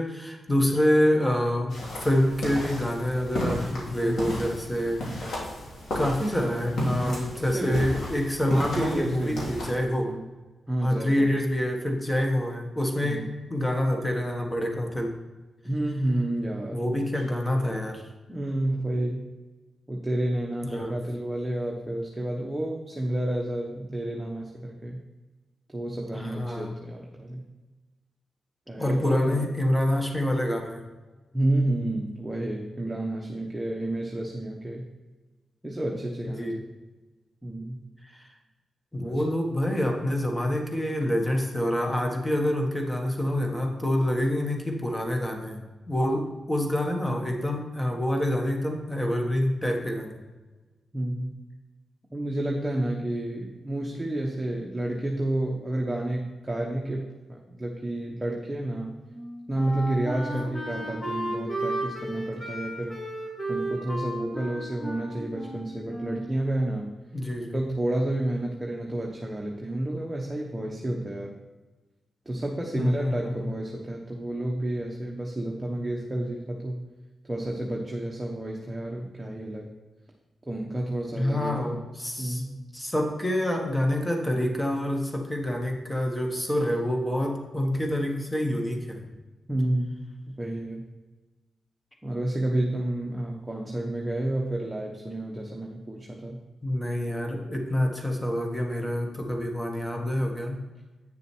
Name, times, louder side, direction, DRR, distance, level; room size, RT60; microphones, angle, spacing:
voice 1, 0.0-1.8 2.0-5.4 5.9-10.2 10.8-13.2 13.5-15.1 16.7-18.1 20.6-21.1 26.1-26.7 28.7-30.8 36.3-36.6 38.0-38.3 38.9-45.6 45.9-50.2 60.3-60.5 67.1-67.6 72.7-73.5 81.1-82.4 82.7-89.0 96.6-100.6, left 1 dB, 10° left, 2 dB, 1.4 m, -27 dB
sound 1, 1.7-9.7, equal, 70° left, 3.2 m, -34 dB
voice 2, 4.0-4.4 7.0-8.0 8.5-9.4 10.1-10.2 10.7-11.3 13.0-13.3 15.6-16.8 17.2-17.3 18.3-19.3 19.9-25.0 25.7-27.4 28.7-29.5 31.3-34.9 35.6-36.5 37.4-37.8 39.0-39.2 50.9-51.4 52.1-58.9 59.5-63.0 63.5-66.9 67.5-71.3 72.2-76.8 77.2-79.7 80.5-81.8 82.2-82.6 89.5-90.0 90.3-90.8 92.0-96.4, right 1 dB, 15° right, -1 dB, 1.1 m, -30 dB
Wind instrument woodwind instrument, 59.1-66.4, right 1 dB, 35° left, 2.9 m, -34 dB
9.4 x 6.7 x 4.5 m, 1.2 s
cardioid pair, 100°, 0 cm